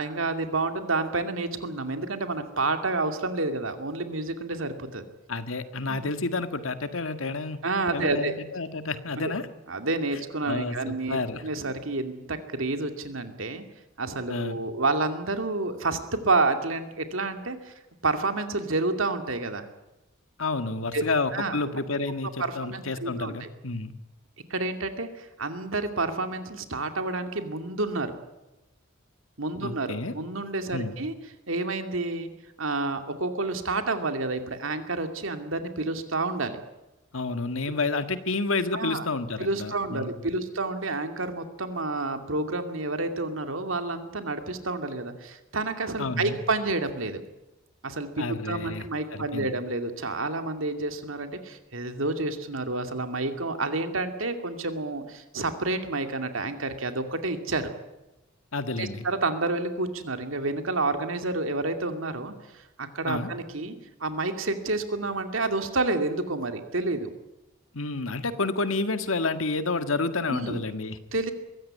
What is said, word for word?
ఇంకా అది బావుంటుంది. దానిపైన నేర్చుకుంటున్నాం. ఎందుకంటే మనకు పాట అవసరం లేదు గదా! ఓన్లీ మ్యూజిక్ ఉంటే సరిపోతది. అదే నాకు తెలిసి ఇదనుకుంటా. టటడ టడం ఆ! అదే. అదే. టటటటట అదేనా? అదే ఆ! నేర్చుకున్నాను. ఇక సూపర్. నేర్చుకునేసరికి ఎంత క్రేజొచ్చిందంటే, అసలు ఆ! వాళ్ళందరూ ఫస్ట్ ప అట్లన్ ఎట్లా అంటే పర్ఫార్మెన్స్‌లు జరుగుతా ఉంటాయి గదా! అవును. జ వరుసగా ఆ! ఒక్కొక్కళ్ళు ప్రిపేర్ ఒక్కొక్క అయ్యి చెప్తా ఉం పర్ఫార్మెన్స్ చేస్తూ జరుగుతా ఉంటారుగా. ఉంటాయి. హ్మ్. ఇక్కడేంటంటే అందరి పర్ఫార్మెన్స్‌లు స్టార్ట్ అవ్వడానికి ముందున్నారు. ముందున్నారు. ఓకే. హ్మ్. ముందుండేసరికి ఏమైంది ఆహ్, ఒక్కొక్కళ్ళు స్టార్ట్ అవ్వాలి గదా! ఇప్పుడు యాంకరొచ్చి అందరిని పిలుస్తా ఉండాలి. అవును. నేమ్ వైస్ అంటే టీమ్ వైస్‌గా ఆ! పిలుస్తా ఉంటారక్కడ. పిలుస్తా హ్మ్. ఉండాలి. పిలుస్తా ఉండి యాంకర్ మొత్తం ఆహ్, ప్రోగ్రామ్‌ని ఎవరైతే ఉన్నారో వాళ్ళంతా నడిపిస్తా ఉండాలి గదా! తనకసలు అవును. మైక్ పని జేయడం లేదు. అసలు అర్రే! పిలుద్దామంటే మైక్ పని సరిపోయింది. జేయడం లేదు. చాలామంది ఏం చేస్తున్నారంటే ఏదేదో చేస్తున్నారు. అసలు ఆ మైకు అదేంటంటే కొంచెము సెపరేట్ మైక్ అన్నట్టు యాంకర్‌కి అదొక్కటే ఇచ్చారు. ఇచ్చేసిన అదేలెండి. తర్వాత అందరూ వెళ్లి కూర్చున్నారు. ఇంక వెనకాల ఆర్గనైజర్ ఎవరైతే ఉన్నారో అక్కడ ఆ! అతనికి ఆ మైక్ సెట్ చేసుకుందామంటే అదొస్తలేదు ఎందుకో మరి తెలీదు. హ్మ్. అంటే కొన్ని కొన్ని ఈవెంట్స్‌లో ఇలాంటియి ఏదో ఒకటి జరుగుతూనే హ్మ్. ఉంటదిలెండి. తెలి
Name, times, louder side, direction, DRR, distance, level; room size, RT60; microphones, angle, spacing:
voice 1, 0.0-5.1 5.9-6.1 7.6-8.3 9.2-9.3 9.7-13.6 14.0-17.7 18.0-19.7 20.9-21.0 21.3-21.6 22.4-23.5 24.5-28.1 29.4-31.1 31.5-32.3 32.6-36.6 38.7-39.1 39.4-47.2 47.8-57.7 58.8-63.7 64.0-67.1 70.3-70.6 71.1-71.3, right 3 dB, 70° right, 7 dB, 2.5 m, -29 dB
voice 2, 5.3-7.6 7.9-9.5 10.5-11.4 14.3-14.6 20.4-23.9 29.6-30.1 30.7-30.9 37.1-40.1 46.0-46.4 48.2-48.8 49.1-49.5 58.5-59.0 63.0-63.3 67.7-71.0, left 3 dB, 75° left, 10 dB, 1.7 m, -30 dB
22.5 x 16.0 x 9.8 m, 1.0 s
head